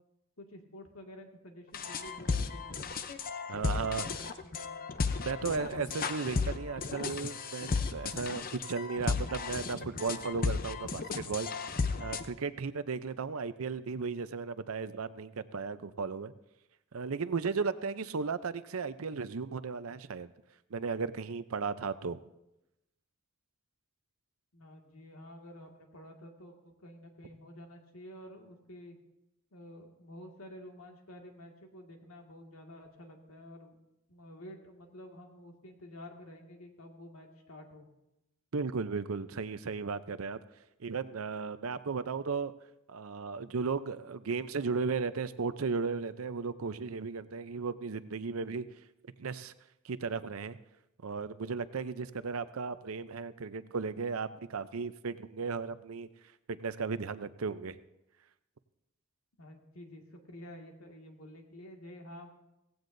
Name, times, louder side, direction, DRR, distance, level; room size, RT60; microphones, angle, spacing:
voice 1, 0.4-3.0 3.5-4.3 4.6-4.8 24.5-29.0 29.5-33.8 34.1-37.9 59.4-62.3, left 1 dB, 90° left, 2 dB, 2.0 m, -50 dB
sound 1, 1.7-12.2, left 4 dB, 45° left, 0.7 m, -34 dB
voice 2, 3.5-4.1 5.2-11.5 12.0-16.3 16.9-20.3 20.7-22.2 38.5-40.4 40.8-42.5 42.9-48.7 49.2-49.5 49.8-50.6 51.0-56.1 56.5-57.8, right 5 dB, 80° right, 13 dB, 0.6 m, -35 dB
17.0 x 15.5 x 2.7 m, 0.90 s
head